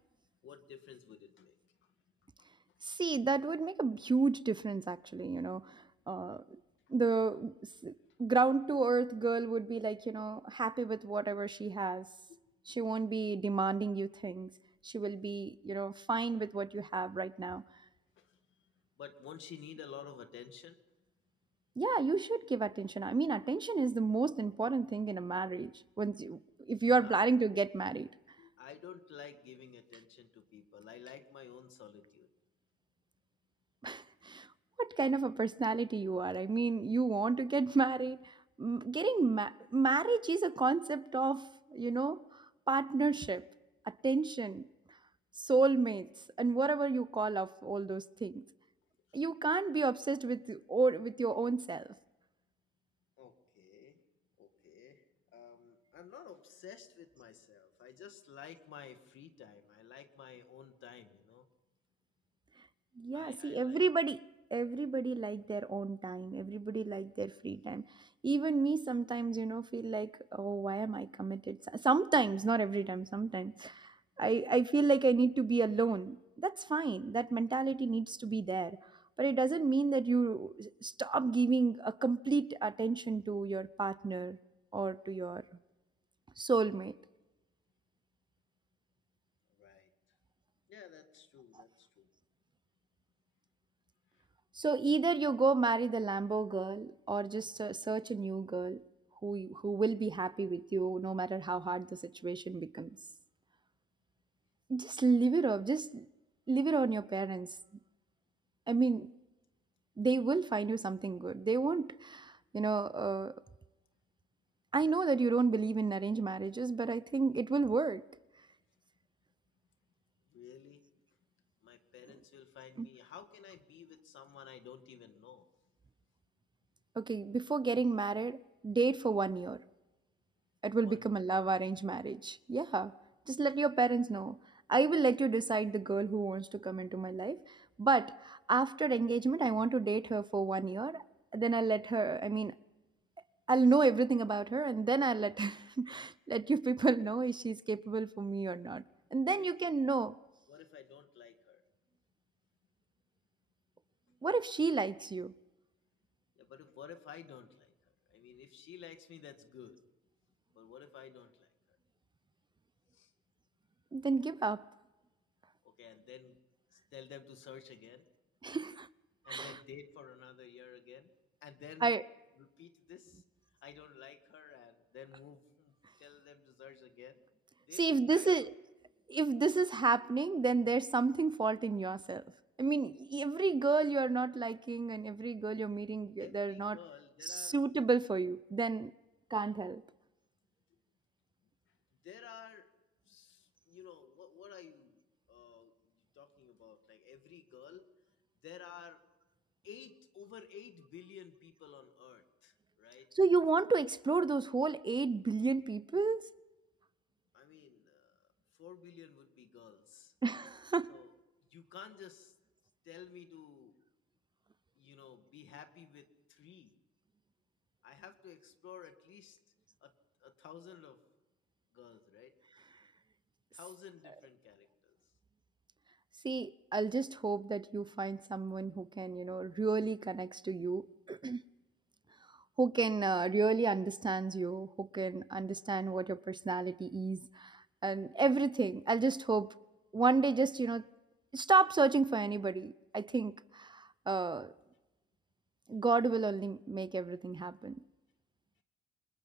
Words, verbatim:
What difference would it make? See, that would make a huge difference actually, you know. Uh, the s- ground to earth girl would be like, you know, happy with whatever she has. She won't be demanding you things. She will be, you know, fine with what you have right now. But won't she need a lot of attention? Yeah, you should give attention. I mean, attention is the most important thing in a marriage. Once you, if you are But planning to get married. I don't like giving attention to people. I like my own solitude. What kind of a personality you are? I mean, you want to get married. M- getting ma- marriage is a concept of, you know, partnership, attention, soulmates, and whatever you call of all those things. You can't be obsessed with or with your own self. Okay, okay. Um, I'm not obsessed with myself. I just like my free time. I like my own time, you know. Yeah, I, I see, like, everybody everybody like their own time, everybody like their free time. Even me sometimes, you know, feel like, oh, why am I committed? S- sometimes, not every time, sometimes i i feel like I need to be alone. That's fine, that mentality needs to be there, but it doesn't mean that you stop giving a complete attention to your partner or to your soulmate. right. Yeah, that's true. That's true. So either you go marry the Lambo girl or just uh, search a new girl who who will be happy with you no matter how hard the situation becomes. Just leave it off. Just leave it on your parents. I mean, they will find you something good. They won't, you know. Uh, I know that you don't believe in arranged marriages, but I think it will work. Really? My parents will find me. How can I be with someone I don't even know? Okay, before getting married, date for one year. It will One become a year. love arranged marriage. Yeah, just let your parents know. I will let you decide the girl who wants to come into my life. But after engagement, I want to date her for one year. Then I'll let her, I mean, I'll know everything about her, and then I'll let let you people know if she's capable for me or not. And then you can know. What if I don't like her? What if she likes you? Yeah, but if, what if I don't like her? I mean, if she likes me, that's good. But what if I don't like her? Then give up. Okay, and then tell them to search again and then date for another year again and then I repeat this. I don't like her and then move, tell them to search again. They'll See, be if this tired is of me. if this is happening, then there's something fault in yourself. I mean, every girl you're not liking and every girl you're meeting, they're Every not girl, there are suitable for you. Then can't help. there are s- you know what what are you uh talking about? Like every girl, there are eight over eight billion people on earth, right? So you want to explore those whole eight billion peoples? I mean, uh, four billion would be girls. So you can't just tell me to, you know, be happy with three. I have to explore at least a, a thousand of girls, right? Thousand different characters. See, I'll just hope that you find someone who can, you know, really connects to you, who can uh, really understands you, who can understand what your personality is and everything. I'll just hope one day, just, you know, stop searching for anybody. I think uh, God will only make everything happen.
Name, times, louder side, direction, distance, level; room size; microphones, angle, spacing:
voice 1, 0.4-1.7 2.7-2.8 6.9-7.0 12.3-12.4 12.7-12.8 18.2-18.4 19.0-20.8 26.9-27.2 28.4-32.3 53.2-54.0 54.4-55.0 55.3-61.5 63.1-63.8 89.5-89.9 90.7-92.1 94.1-94.2 120.3-120.8 121.6-125.4 130.8-131.5 149.3-149.5 150.5-151.6 156.4-157.7 158.1-159.8 160.5-161.5 162.9-163.1 165.6-166.4 166.7-168.0 169.3-171.1 171.4-172.0 172.4-173.2 173.6-177.2 177.6-178.5 186.2-187.6 192.0-192.7 193.1-195.0 195.3-195.7 196.1-197.9 198.4-199.0 199.6-203.1 207.3-208.2 208.6-210.1 210.9-211.1 211.5-212.3 212.8-213.8 214.8-216.7 217.8-219.4 219.8-219.9 220.2-221.0 221.7-222.3 223.5-225.0, left 8 dB, 75° left, 2.1 m, -53 dB
voice 2, 2.8-6.4 6.9-7.5 7.8-12.1 12.7-14.5 14.8-17.6 21.8-25.7 26.0-26.4 26.7-28.1 33.8-34.5 34.8-42.2 42.7-43.4 43.8-44.7 45.4-46.1 46.4-48.4 49.1-51.9 63.0-64.2 64.5-67.8 68.2-78.8 79.2-84.4 84.7-85.4 86.4-87.0 94.5-98.8 99.2-102.9 104.7-106.1 106.5-107.5 108.7-109.1 110.0-113.3 114.7-118.0 122.8-122.9 127.0-128.4 128.6-129.6 130.6-132.9 133.3-134.4 134.7-141.0 141.3-142.5 143.5-148.8 149.1-150.2 154.2-155.3 163.9-164.6 168.4-168.9 169.3-169.5 171.8-172.0 177.8-178.5 179.1-182.2 182.6-186.8 187.3-188.9 189.3-189.8 203.2-206.3 210.2-210.9 226.2-231.4 232.6-239.5 239.9-240.8 241.3-244.5 245.7-247.8, right 4 dB, 25° right, 0.6 m, -32 dB
27.5 x 21.5 x 5.6 m
cardioid pair, 90°, 20 cm